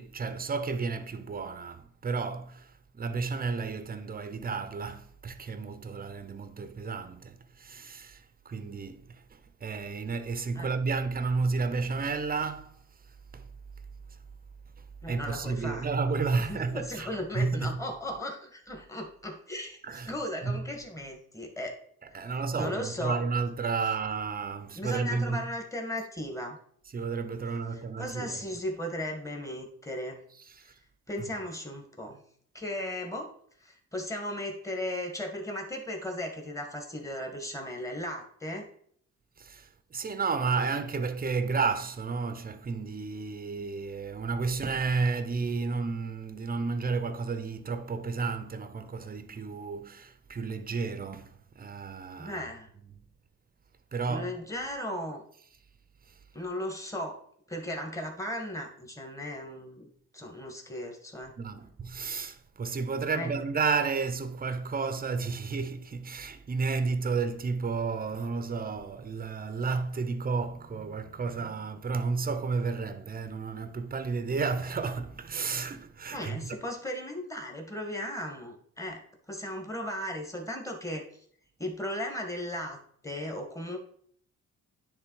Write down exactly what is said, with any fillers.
cioè so che viene più buona, però la besciamella io tendo a evitarla perché è molto, la rende molto pesante. Quindi, eh, in- e se in quella bianca non usi la besciamella, è Eh, non la puoi impossibile, non la fare. puoi fare. Secondo me no. Scusa, con che ci metti? Eh, Eh, non lo so, non lo potremmo trovare so. un'altra. Si Bisogna potrebbe, trovare un'alternativa. si potrebbe trovare Cosa un'alternativa. si, si potrebbe mettere? Pensiamoci un po'. Che, boh, possiamo mettere, cioè, perché ma te per cos'è che ti dà fastidio della besciamella? Il latte? Sì, no, ma è anche perché è grasso, no? Cioè, quindi è una questione di non, di non mangiare qualcosa di troppo pesante, ma qualcosa di più, più leggero. Eh, Eh, più però, leggero, non lo so, perché anche la panna, cioè, non è un- insomma, uno scherzo, eh. no. Po- si potrebbe Eh, andare su qualcosa di inedito del tipo, non lo so, il latte di cocco, qualcosa, però non so come verrebbe, eh, non ho ne ho più pallida idea, però. eh, si può sperimentare, proviamo. Eh, possiamo provare, soltanto che il problema del latte, o comunque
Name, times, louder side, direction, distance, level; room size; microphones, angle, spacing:
voice 1, 0.0-12.9 13.3-13.5 14.8-17.1 17.3-17.8 19.8-20.1 20.4-20.7 22.0-25.5 26.9-28.6 30.5-30.7 39.4-52.4 52.9-53.0 53.9-54.3 56.1-56.2 61.4-76.6, right 4 dB, 30° right, 0.8 m, -32 dB
voice 2, 15.0-15.9 16.4-21.8 22.2-23.2 24.8-26.6 28.0-30.2 31.1-32.2 32.5-33.3 33.6-38.7 52.2-52.7 54.1-55.2 56.3-57.2 57.5-59.9 60.1-61.3 63.1-63.3 76.1-79.0 79.3-81.0 81.6-82.8 83.0-83.8, left 1 dB, 10° left, 1.9 m, -36 dB
10.0 x 3.5 x 4.8 m
cardioid pair, 90°, 30 cm